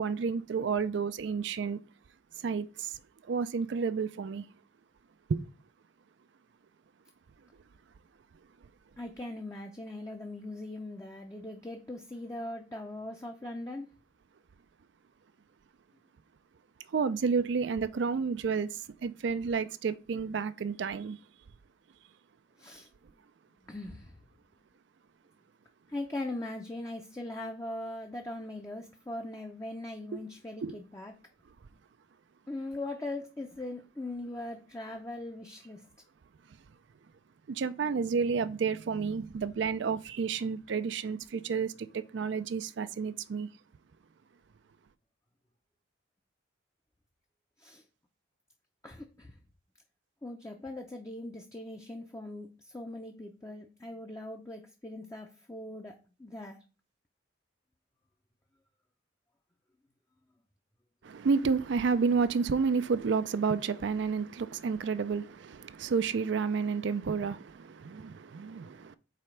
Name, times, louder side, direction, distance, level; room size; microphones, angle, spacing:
voice 1, 0.0-1.8 2.4-3.0 3.2-4.5 5.3-5.4 16.9-21.2 30.1-30.2 30.6-30.7 37.5-43.5 61.0-69.0, right 5 dB, 65° right, 0.4 m, -30 dB
voice 2, 9.0-13.9 22.6-22.9 23.7-24.1 25.9-31.1 32.5-35.8 47.6-47.8 48.8-49.3 50.2-56.6, left 1 dB, 15° left, 0.6 m, -40 dB
4.9 x 4.2 x 5.7 m
head